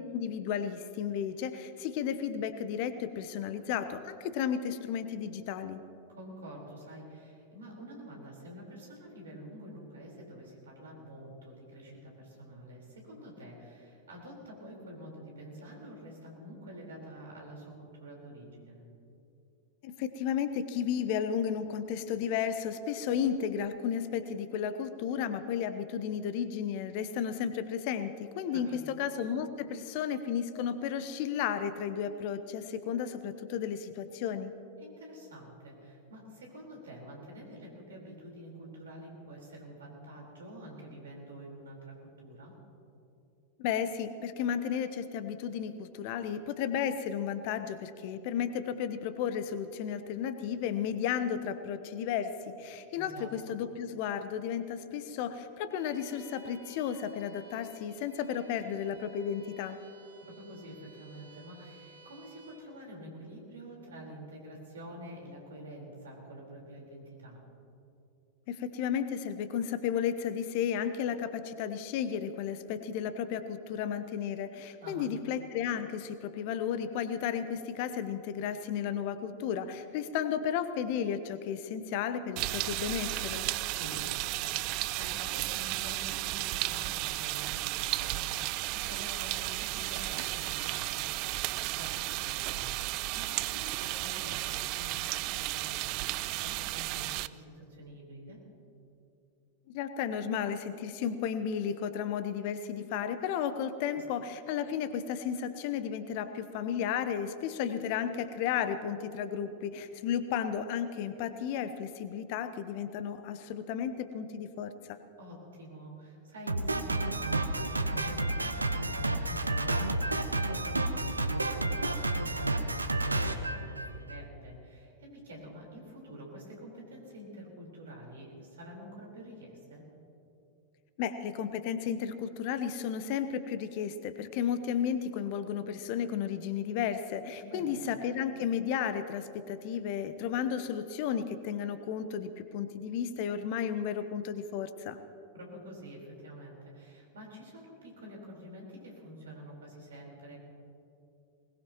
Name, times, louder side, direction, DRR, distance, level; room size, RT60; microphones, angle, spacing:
voice 1, 0.1-5.8 19.8-34.5 43.6-59.8 68.5-83.5 99.7-115.0 131.0-145.0, left 8 dB, 45° left, 12 dB, 0.8 m, -33 dB
voice 2, 6.1-18.8 28.5-29.0 34.8-42.6 52.9-53.5 60.3-67.4 74.8-75.1 83.6-98.4 103.9-104.2 115.2-129.8 137.4-137.8 145.3-150.4, right 1 dB, 65° right, -2 dB, 4.3 m, -47 dB
Bowed string instrument, 55.7-62.7, right 2 dB, 80° left, 3.8 m, -57 dB
sound 1, 82.4-97.3, right 19 dB, 45° right, 0.3 m, -34 dB
Drum kit, 116.5-124.3, right 2 dB, 80° right, 0.7 m, -31 dB
21.0 x 20.5 x 3.0 m, 2.7 s
figure-of-eight pair, 90°, 0 cm